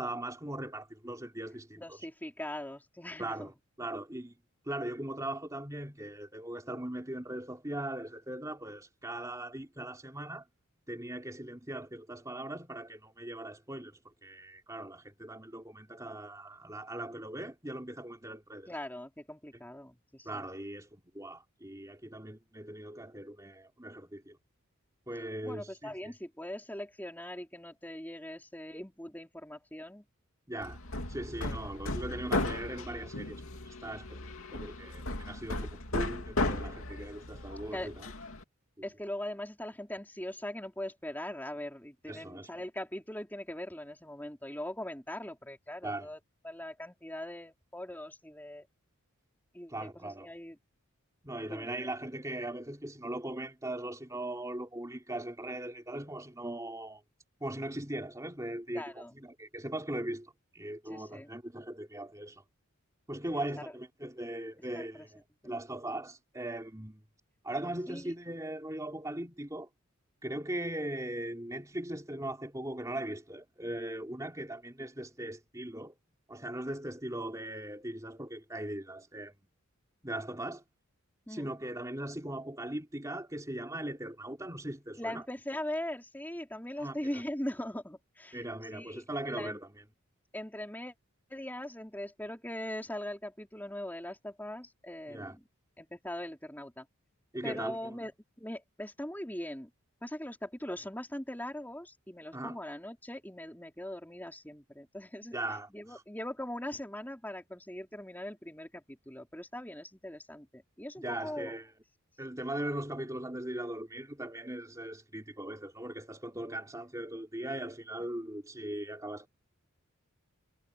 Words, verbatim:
más como repartirlos en días distintos. Dosificados, claro. Claro, claro. Y claro, yo como trabajo también, que tengo que estar muy metido en redes sociales, etcétera, pues cada, cada semana tenía que silenciar ciertas palabras para que no me llevara spoilers, porque, claro, la gente también lo comenta cada, a, la, a la que lo ve, ya lo empieza a comentar en redes. Claro, qué complicado. Sí, claro, sí. Y es como, guau. Y aquí también he tenido que hacer un, un ejercicio. Pues, bueno, pues está sí, bien, sí. Si puedes seleccionar y que no te llegue ese input de información. Ya, sí, sí, no, lo, lo he tenido que hacer en varias series. Está específico porque ha sido un poco la gente que le gusta Star Wars y tal. Es que luego además está la gente ansiosa que no puede esperar a ver, y tiene, eso, sale eso. El capítulo y tiene que verlo en ese momento y luego comentarlo, porque claro, claro. toda la cantidad de foros y de, y claro, de cosas claro. que hay. No, y también hay la gente que a veces que si no lo comentas o si no lo publicas en redes y tal, es como si no como si no existiera, ¿sabes? De, de, claro. mira, que, que sepas que lo he visto. Y como sí, también sí. hay mucha gente que hace eso. Pues qué guay esta también de, de, de, de Last of Us. Eh, Ahora que me has dicho así de rollo apocalíptico, creo que Netflix estrenó hace poco, que no la he visto, ¿eh? Eh, una que también es de este estilo, o sea, no es de este estilo de This Is Us, porque hay This Is Us, eh, de Last of Us, mm. sino que también es así como apocalíptica, que se llama El Eternauta, no sé si te suena. La empecé a ver, sí, también la ah, estoy mira. viendo. Mira, mira, sí, pues esta la quiero la, ver también. Entre medias, entre espero que salga el capítulo nuevo de Last of Us, eh, yeah. he empezado El Eternauta. Pero me, me, está muy bien. Pasa que los capítulos son bastante largos y me los ah. pongo a la noche y me, me quedo dormida siempre. Entonces llevo, llevo como una semana para conseguir terminar el primer capítulo. Pero está bien, es interesante. Y es un ya, poco... es que el tema de ver los capítulos antes de ir a dormir también es, es crítico a veces, ¿no? Porque estás con todo el cansancio de todo el día y al final si acabas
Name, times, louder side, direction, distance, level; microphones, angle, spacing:
voice 1, 0.0-1.8 3.2-3.5 3.8-4.3 4.7-10.5 10.9-18.7 20.2-24.4 25.1-25.9 30.5-30.8 31.1-37.9 42.1-42.5 45.8-46.1 49.7-50.3 51.2-57.0 57.4-62.4 63.1-67.0 67.4-69.7 70.2-75.9 76.3-79.3 80.0-80.6 81.3-85.2 86.8-87.0 88.3-89.7 95.1-95.4 97.3-97.9 102.3-102.6 105.3-106.0 111.0-111.7 112.2-119.3, right 1 dB, 15° right, 3.3 m, -39 dB
voice 2, 1.8-3.5 18.7-20.4 25.4-30.0 31.4-31.6 37.7-37.9 38.8-46.2 46.4-48.7 49.5-50.6 51.5-51.9 58.7-59.1 60.9-61.3 63.3-63.5 64.7-65.1 67.9-68.1 81.3-81.5 85.0-88.4 88.7-89.6 90.3-90.9 91.3-95.4 95.8-96.9 97.4-98.1 98.4-99.7 100.0-105.3 105.7-111.5, left 1 dB, 10° left, 3.8 m, -41 dB
Hammer, 30.6-38.4, left 2 dB, 70° left, 2.7 m, -36 dB
head